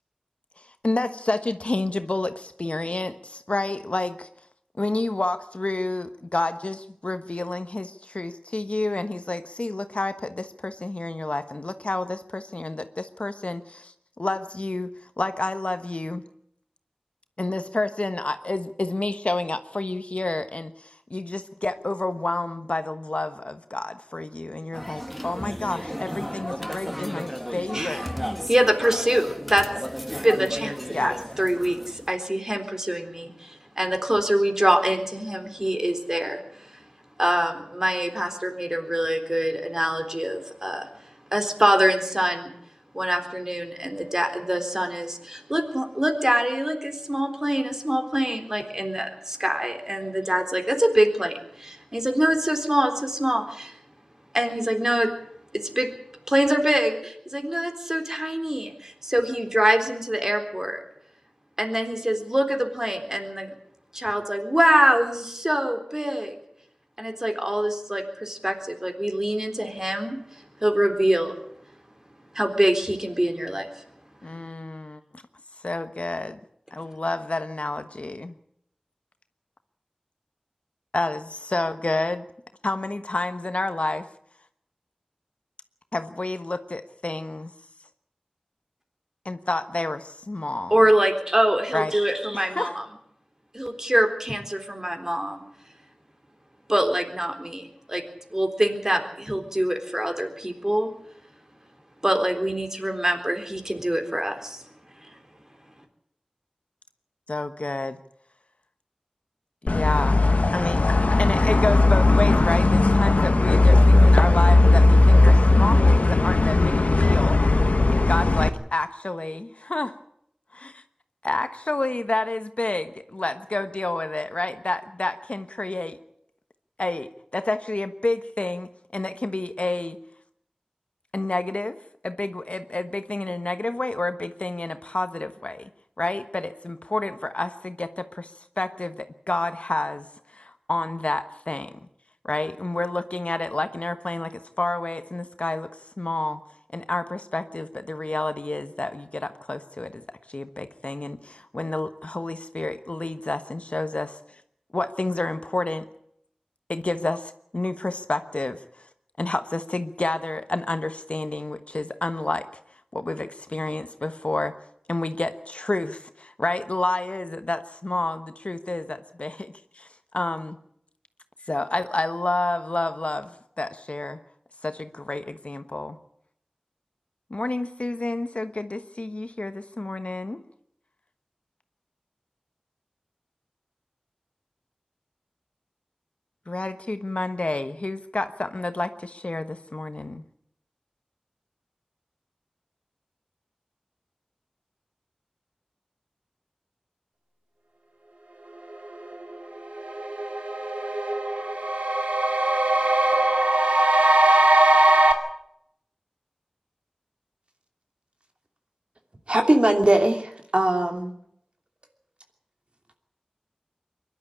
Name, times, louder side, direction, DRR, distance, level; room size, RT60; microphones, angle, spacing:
voice 1, 0.6-4.3 4.8-16.2 17.4-28.1 30.9-31.2 50.0-50.1 74.2-75.2 75.6-76.4 76.7-78.3 80.9-82.3 82.6-84.1 85.9-87.5 89.2-90.8 91.7-91.9 92.3-92.8 107.3-108.0 109.6-110.2 110.5-117.4 117.9-119.9 120.5-120.8 121.2-126.0 126.8-130.0 131.1-131.8 132.0-135.7 136.0-140.1 140.3-141.7 142.2-145.7 146.0-146.4 146.7-154.2 154.7-155.9 156.7-158.6 159.2-162.5 162.9-164.6 164.9-169.9 170.1-170.6 171.5-174.2 174.6-176.0 177.3-180.4 186.5-190.2, left 2 dB, 55° left, 9 dB, 1.2 m, -29 dB
sound 1, 24.7-32.1, equal, ahead, 1.8 m, -34 dB
voice 2, 28.5-29.7 30.2-36.8 37.2-40.9 41.3-42.5 42.9-53.7 54.3-55.1 55.5-55.9 56.3-60.8 61.6-63.5 63.9-66.4 67.0-71.4 72.3-73.7 90.7-92.8 93.5-95.4 96.7-98.0 98.3-100.9 102.0-104.6 105.0-105.2, equal, 20° right, 5 dB, 3.8 m, -24 dB
sound 2, 109.7-118.5, left 2 dB, 75° left, 1.2 m, -17 dB
sound 3, 199.3-199.4 199.8-205.1, right 1 dB, 70° right, 2.4 m, -20 dB
voice 3, 209.3-211.1, right 1 dB, 50° right, 4 dB, 2.9 m, -20 dB
23.0 x 12.0 x 9.9 m, 0.72 s
wide cardioid pair, 55°, 2 cm